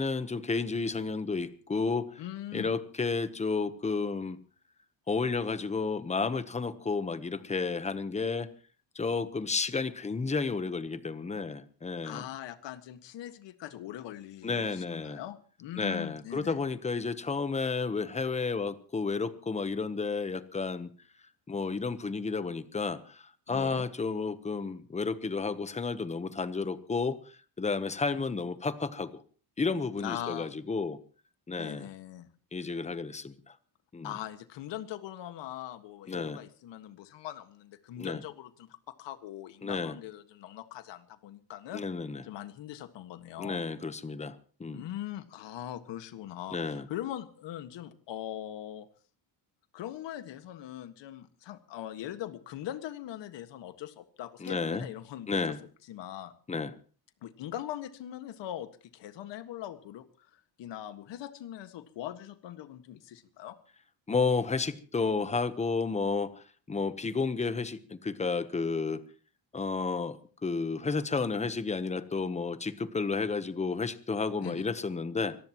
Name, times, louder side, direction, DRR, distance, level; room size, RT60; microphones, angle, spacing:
voice 1, 0.0-2.2 2.5-4.4 5.1-8.5 8.9-12.2 14.4-15.2 15.8-20.9 21.5-29.2 29.6-31.0 31.5-31.9 32.5-33.6 33.9-34.2 36.1-36.4 38.0-38.2 39.6-40.0 41.7-42.2 43.4-44.8 46.5-46.9 54.4-54.9 55.3-55.6 56.5-56.7 64.1-69.0 69.5-75.4, left 4 dB, 15° left, 12 dB, 0.9 m, -32 dB
voice 2, 2.2-2.7 12.0-16.6 23.5-23.9 30.0-30.5 31.6-32.3 34.0-41.8 42.2-43.6 44.7-48.9 49.7-55.5 55.9-56.3 57.2-63.6 74.4-74.7, left 12 dB, 75° left, 9 dB, 1.7 m, -41 dB
25.0 x 18.5 x 3.0 m, 0.41 s
cardioid pair, 160°, 43 cm